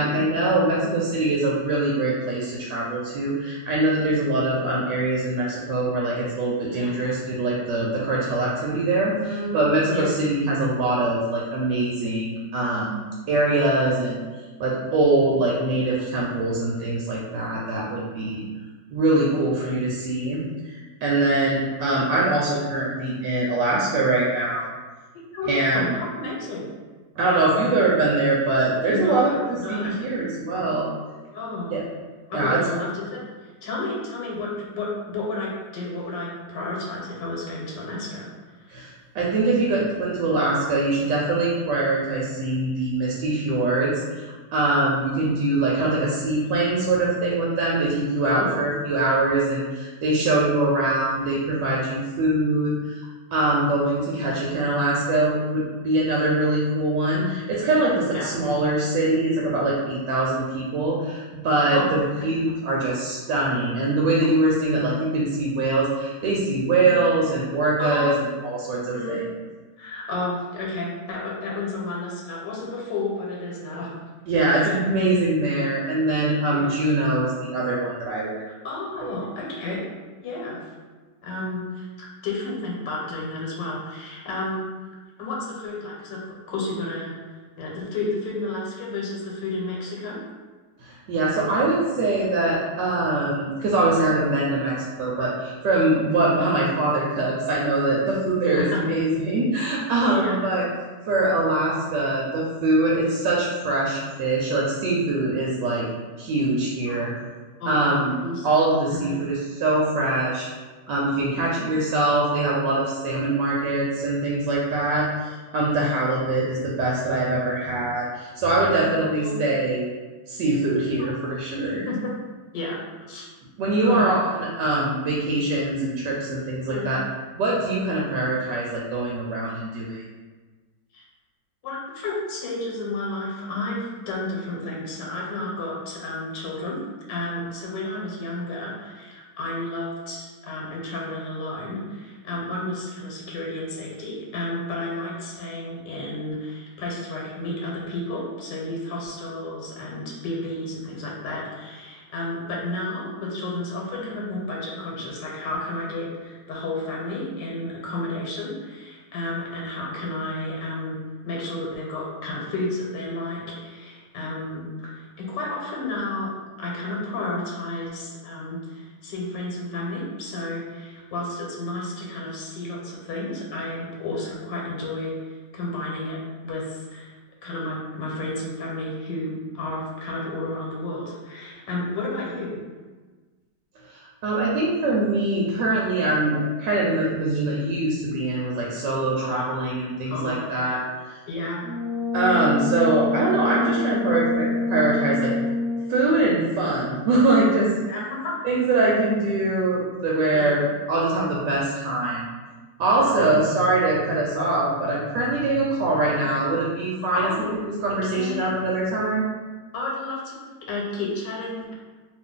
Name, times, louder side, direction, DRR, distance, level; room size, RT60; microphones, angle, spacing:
voice 1, 0.0-13.0 13.3-14.2 14.6-18.4 18.9-24.7 25.5-26.0 27.2-30.9 31.7-31.8 32.3-32.6 38.7-44.2 44.5-53.0 53.3-68.1 68.4-69.2 74.3-78.4 79.0-79.1 90.8-100.6 101.1-105.9 106.2-107.1 107.7-110.5 110.9-119.8 120.3-121.8 123.6-127.0 127.3-130.0 183.9-190.8 191.0-191.1 192.1-195.3 195.9-197.7 198.4-200.6 200.9-202.3 202.8-207.3 207.8-209.3, right 2 dB, 80° right, -4 dB, 1.2 m, -23 dB
voice 2, 6.6-7.0 9.2-10.1 25.3-26.7 27.2-27.6 28.9-30.0 31.3-31.8 32.3-38.7 48.2-48.7 58.1-58.3 61.5-62.3 64.2-64.4 66.7-67.0 67.8-68.2 68.9-69.3 69.8-74.0 74.5-75.0 76.5-76.8 78.6-79.8 80.2-80.7 81.2-84.6 85.2-90.2 98.5-98.8 100.1-100.4 106.9-107.0 107.6-108.5 108.9-109.3 118.6-118.9 119.2-119.4 121.0-121.1 121.5-122.1 122.5-122.8 123.1-123.3 123.8-124.2 126.6-126.9 130.9-131.0 131.6-177.1 177.4-182.6 189.2-189.5 190.1-190.8 191.3-191.6 197.9-198.4 200.3-200.6 203.0-203.3 207.1-207.6 208.1-208.5 209.7-211.7, left 2 dB, 80° left, -3 dB, 1.4 m, -31 dB
Brass instrument, 191.6-196.0, left 3 dB, 60° right, 1.1 m, -26 dB
2.8 x 2.5 x 3.6 m, 1.3 s
omnidirectional pair, 1.9 m